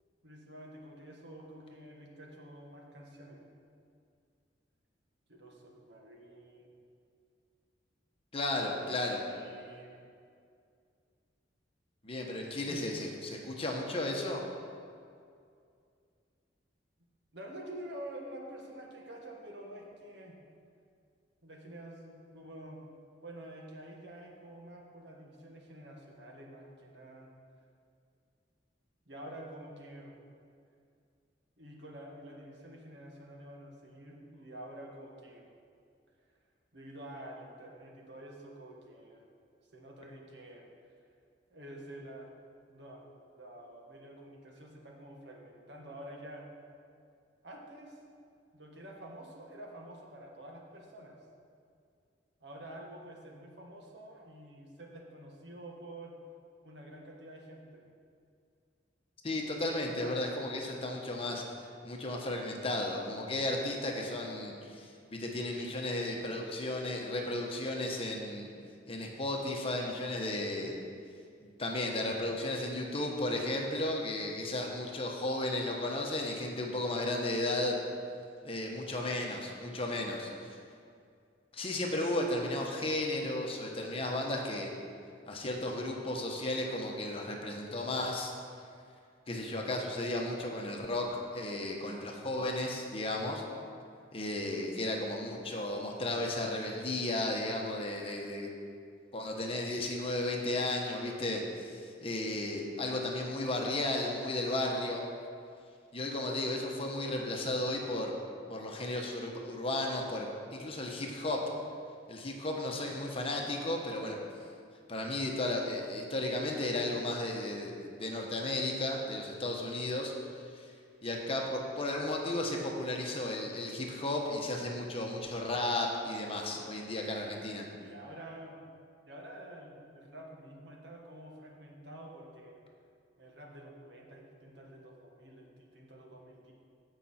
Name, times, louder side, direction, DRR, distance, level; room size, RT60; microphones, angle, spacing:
voice 1, 0.2-3.4 5.3-6.7 8.8-10.0 12.6-13.0 17.3-20.4 21.4-22.8 23.2-27.3 29.1-30.2 31.6-35.5 36.7-39.3 39.7-40.7 41.5-42.3 42.7-46.5 47.4-48.0 48.5-51.2 52.4-56.2 56.6-57.8 126.6-126.7 127.7-128.6 129.1-132.6 133.2-136.5, right 1 dB, 65° right, 0 dB, 1.6 m, -48 dB
voice 2, 8.3-9.2 12.0-14.4 59.2-61.4 61.8-68.5 68.9-70.7 71.4-77.8 78.4-80.6 81.5-84.7 85.3-88.3 89.3-93.4 94.1-98.5 99.1-105.0 105.9-108.1 108.5-111.4 112.1-114.2 114.9-120.1 120.6-120.7 121.0-127.7, left 1 dB, 30° left, 0 dB, 1.1 m, -34 dB
16.0 x 5.8 x 4.3 m, 2.3 s
head